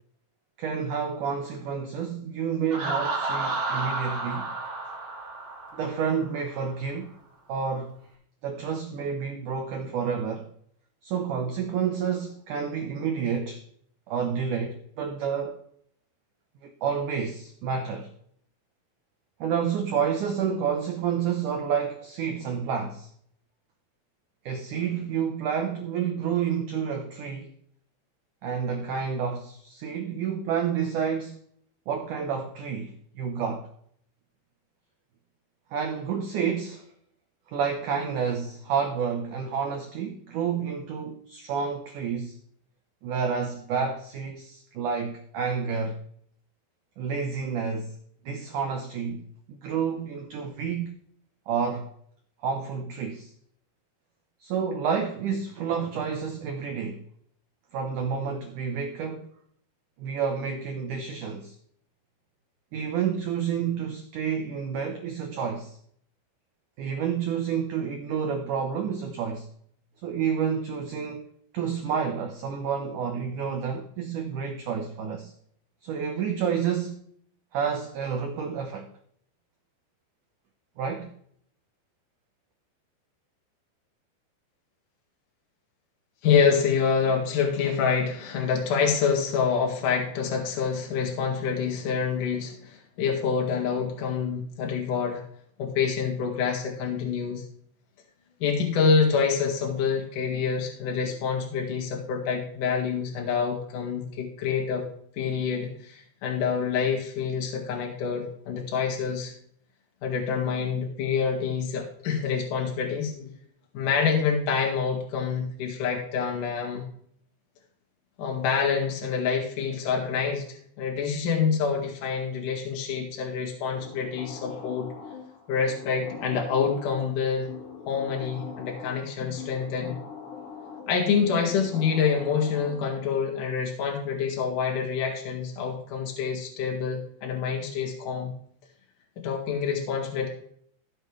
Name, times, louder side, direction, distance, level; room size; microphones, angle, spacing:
voice 1, 0.6-4.5 5.7-7.1 7.5-8.0 8.4-10.5 11.0-13.6 14.1-15.6 16.6-18.1 19.4-23.1 24.4-27.5 28.4-31.4 31.9-33.7 35.7-36.9 37.5-42.4 43.0-46.0 47.0-47.9 48.2-49.2 49.5-50.9 51.5-51.9 52.4-53.3 54.4-57.0 57.7-59.3 60.0-61.5 62.7-65.8 66.8-69.5 70.0-71.3 71.5-75.3 75.8-77.0 77.5-78.9 80.8-81.1, right 7 dB, 85° right, 1.8 m, -29 dB
Laughter, 2.7-6.4, right 3 dB, 40° right, 2.0 m, -31 dB
voice 2, 86.2-95.2 95.6-97.4 98.4-104.8 105.2-109.3 110.0-113.3 113.7-116.8 118.2-124.9 125.5-127.5 127.9-129.9 130.9-138.3 139.2-140.3, left 6 dB, 55° left, 3.2 m, -27 dB
sound 1, 123.7-133.2, left 7 dB, 75° left, 4.4 m, -42 dB
14.5 x 7.9 x 3.3 m
omnidirectional pair, 5.1 m